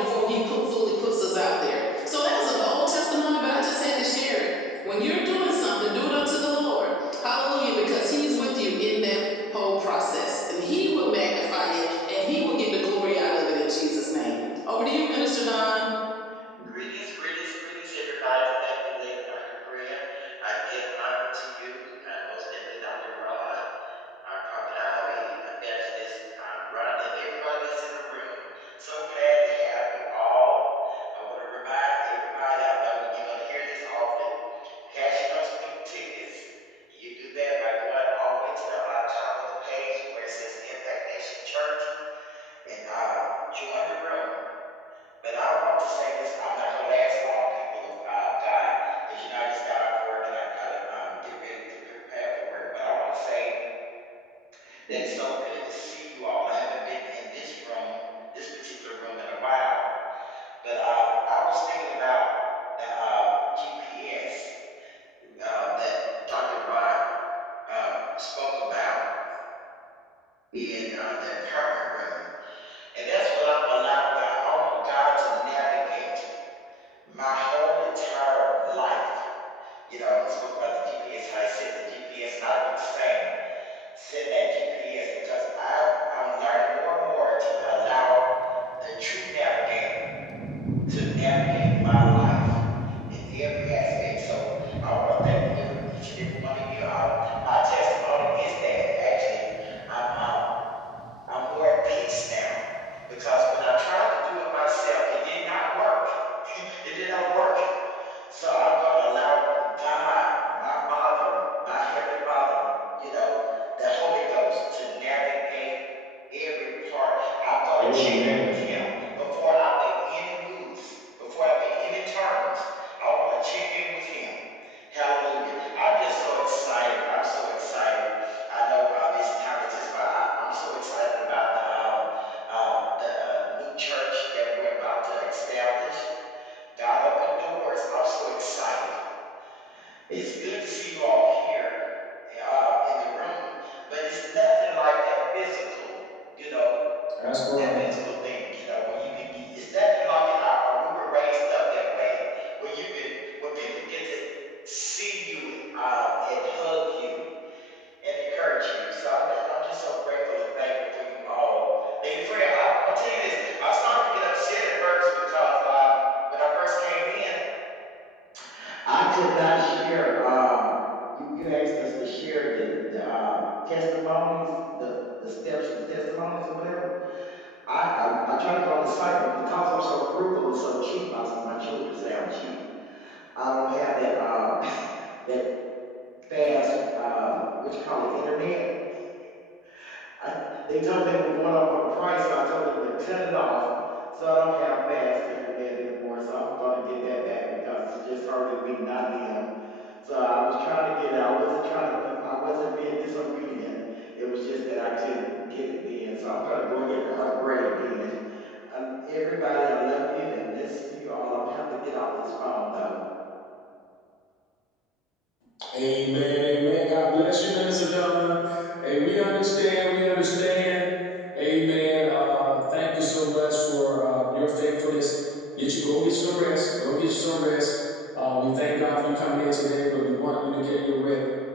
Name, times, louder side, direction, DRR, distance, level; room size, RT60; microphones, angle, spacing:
voice 1, 0.0-9.2 9.5-14.4 14.6-15.9, equal, 10° left, -9 dB, 0.8 m, -25 dB
voice 2, 16.6-23.6 23.9-24.0 24.2-30.6 30.8-34.3 34.6-36.4 36.9-39.3 39.6-41.7 42.1-43.2 43.5-44.3 45.2-53.5 54.6-58.0 58.3-59.8 60.1-62.3 62.8-63.3 63.5-64.5 64.8-64.9 65.2-65.9 66.3-67.0 67.7-67.9 68.2-69.0 70.5-76.2 77.1-79.2 79.9-88.2 88.8-90.0 90.9-92.6 92.8-100.4 101.3-102.6 103.2-106.1 106.4-110.2 110.5-111.4 111.6-112.6 113.0-113.3 113.8-115.7 116.3-124.3 124.6-136.0 136.4-138.9 139.7-141.8 142.3-145.9 146.4-146.8 147.6-153.1 153.4-154.2 154.7-157.2 157.5-157.8 158.0-166.0 166.3-167.4 168.3-170.7 171.1-173.4 173.7-174.9 175.2-182.6 182.9-185.4 186.3-188.6 189.7-190.3 190.7-193.6 194.2-199.4 200.1-213.0, equal, 80° right, -8 dB, 0.8 m, -26 dB
Thunder / Rain, 88.9-89.0 89.7-99.2 99.5-100.4 100.9-101.3 101.5-102.4 103.0-103.1, right 2 dB, 25° right, 0.3 m, -28 dB
voice 3, 117.8-118.5 147.2-147.8 215.7-220.9 221.3-225.1 225.6-227.7 228.1-231.2, equal, 80° left, -7 dB, 0.8 m, -24 dB
3.2 x 2.3 x 2.4 m, 2.4 s
hypercardioid pair, 65°, 0 cm